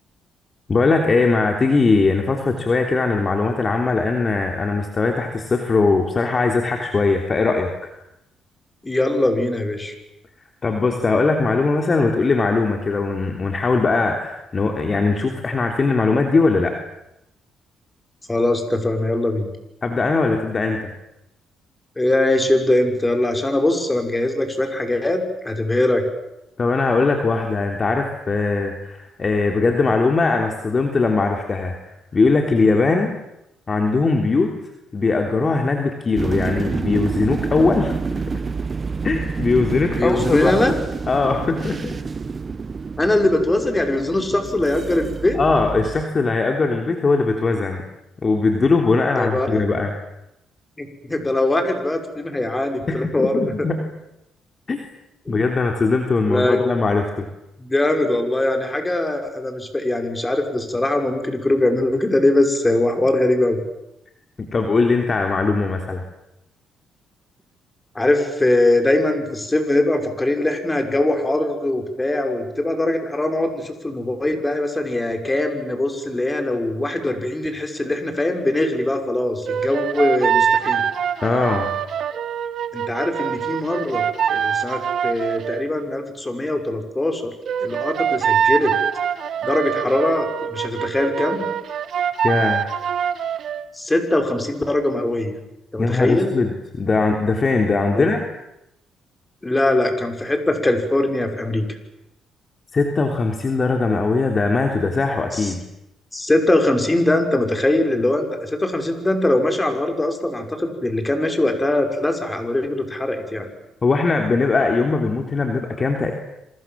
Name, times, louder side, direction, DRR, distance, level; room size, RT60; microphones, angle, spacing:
voice 1, 0.7-7.9 10.6-16.8 19.8-20.9 26.6-33.1 33.7-34.5 34.9-38.2 39.0-40.6 41.1-42.0 45.3-47.8 48.2-49.9 52.9-53.8 54.7-54.8 55.3-57.3 64.5-66.0 81.2-81.7 92.2-92.6 95.8-98.2 102.7-105.6 113.8-116.1, left 3 dB, 35° left, 3 dB, 3.4 m, -20 dB
voice 2, 8.8-9.9 18.3-19.5 22.0-26.0 39.9-40.7 43.0-45.4 49.2-49.6 50.8-53.5 55.3-55.4 56.3-56.6 57.6-63.6 67.9-80.8 82.7-87.3 87.6-88.7 89.4-91.5 93.7-95.4 95.7-96.3 97.9-98.1 99.4-101.7 105.3-105.5 106.1-113.5, left 1 dB, 15° left, 5 dB, 6.2 m, -21 dB
sound 1, 36.1-46.0, right 5 dB, 35° right, 1.4 m, -28 dB
sound 2, 79.5-85.7 87.5-93.7, right 8 dB, 65° right, 1.8 m, -23 dB
28.0 x 26.0 x 7.6 m, 0.86 s
cardioid pair, 90°, 0 cm